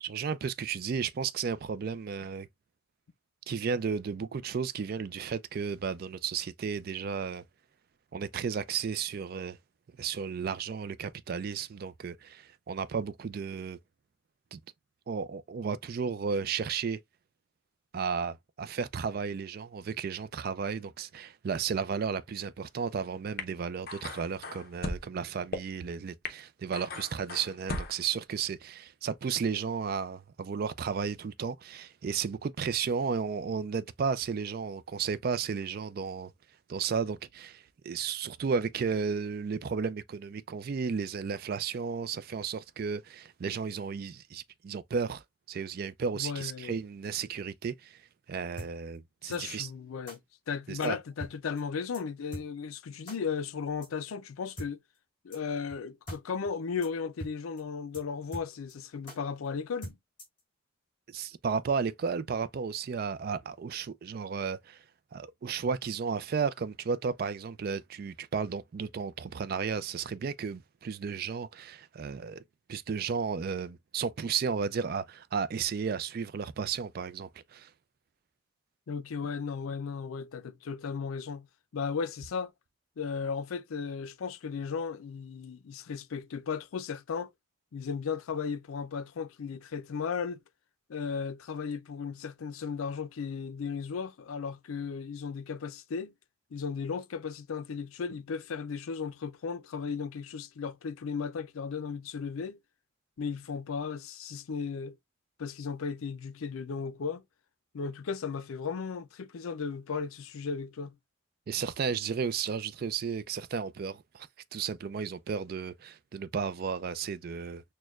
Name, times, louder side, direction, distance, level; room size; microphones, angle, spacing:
voice 1, 0.0-2.5 3.5-7.4 8.1-9.6 10.0-13.8 14.5-14.6 15.1-17.0 17.9-36.3 36.7-48.0 48.3-49.7 50.7-51.0 61.1-64.8 65.1-72.4 72.7-77.7 111.5-117.6, right 6 dB, 45° right, 0.3 m, -33 dB
Ping Pong Song, 23.4-23.5 23.9-25.0 25.5-25.6 26.3-26.4 26.7-28.0, left 2 dB, 45° left, 0.7 m, -36 dB
voice 2, 46.1-46.8 49.2-50.2 50.5-54.8 55.2-60.0 78.9-81.5 81.7-82.5 83.0-87.3 87.7-90.4 90.9-96.1 96.5-102.6 103.2-105.0 105.4-107.2 107.7-111.0, left 5 dB, 90° left, 0.4 m, -35 dB
sound 1, 48.6-48.7 49.3-49.4 50.1-50.2 50.8-50.9 51.2-51.3 51.6-51.7 51.9-52.0 52.3-52.5 53.1-53.2 53.8-53.9 54.6-54.7 55.3-55.4 55.7-55.8 56.1-56.2 56.5-56.6 56.8-56.9 57.2-57.3 57.6-57.7 57.9-58.0 58.3-58.7 59.1-59.2 59.8-60.4, equal, 25° left, 2.9 m, -41 dB
6.2 x 2.2 x 2.3 m
head